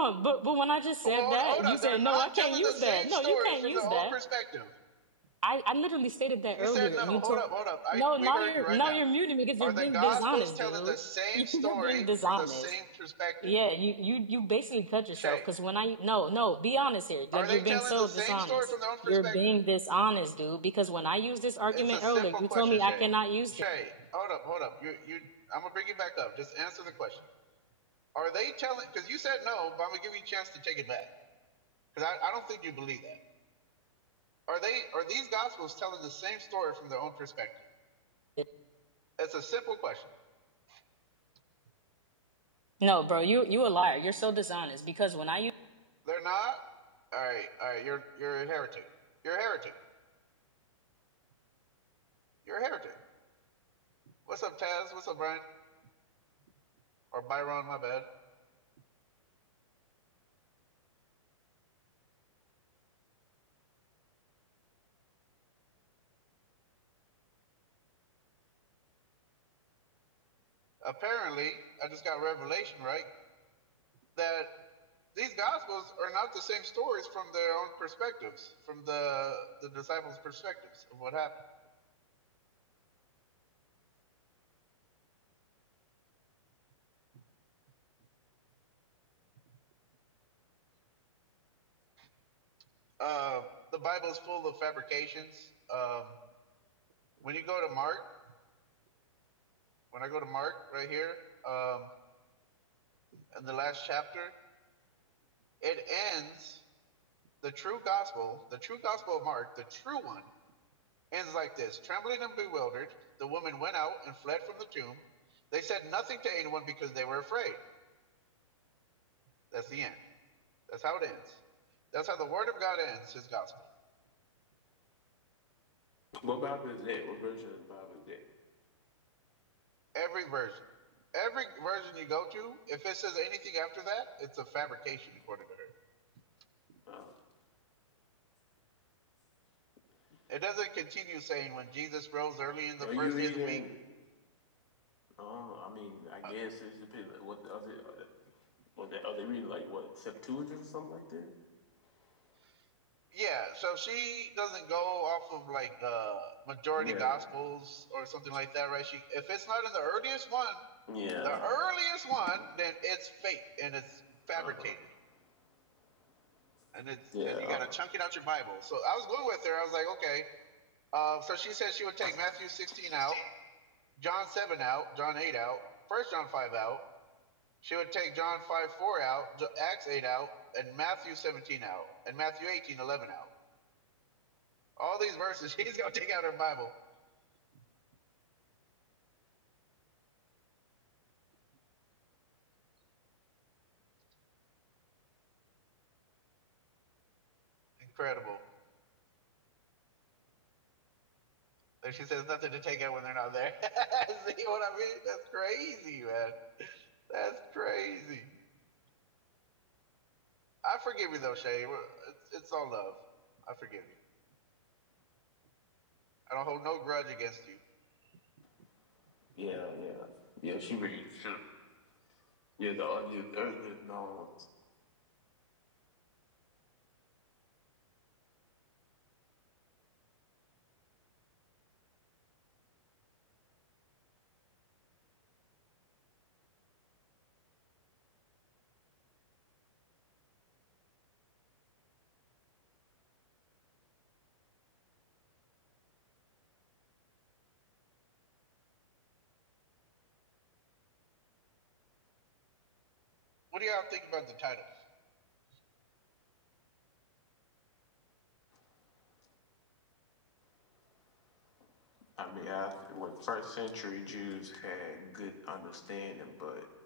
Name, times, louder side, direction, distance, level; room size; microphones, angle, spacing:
voice 1, 0.0-4.1 5.4-7.4 7.9-10.9 11.3-12.7 13.4-18.6 19.0-23.6 42.8-45.5, right 4 dB, 85° right, 0.6 m, -29 dB
voice 2, 1.0-4.7 6.6-9.0 9.6-13.5 15.1-15.5 17.3-19.5 21.7-23.1 23.5-27.2 28.1-31.1 32.0-33.2 34.5-37.5 39.2-40.1 40.7-40.8 46.1-46.6 47.1-48.8 49.2-49.7 52.5-52.9 54.3-55.4 57.1-58.0 70.8-73.0 74.2-74.5 75.2-81.3 92.0-92.1 93.0-93.5 93.7-96.2 97.2-98.0 99.9-101.2 101.4-101.9 103.1-104.3 105.6-106.6 107.4-110.2 111.1-112.9 113.2-115.0 115.5-117.6 119.5-120.0 120.7-121.4 121.9-123.5 129.9-130.6 131.1-135.7 140.3-143.6 146.2-146.3 153.1-160.6 161.2-163.9 164.3-164.8 166.7-167.0 167.3-170.2 170.9-173.2 174.0-175.6 175.9-176.8 177.6-183.3 184.8-186.7 197.8-198.4 201.8-206.3 206.6-208.3 210.6-212.9 213.5-213.9 216.3-217.6 253.5-254.6, right 9 dB, 50° right, 0.9 m, -36 dB
voice 3, 126.1-128.2 136.9-137.1 142.8-143.7 145.2-148.1 148.8-151.3 156.8-157.1 160.9-161.5 162.0-162.1 164.3-164.7 167.1-167.6 172.0-172.2 172.7-173.2 219.4-220.1 220.4-221.4 222.6-224.3 262.2-266.7, left 5 dB, 60° left, 2.5 m, -40 dB
27.5 x 15.0 x 3.0 m
figure-of-eight pair, 115°, 17 cm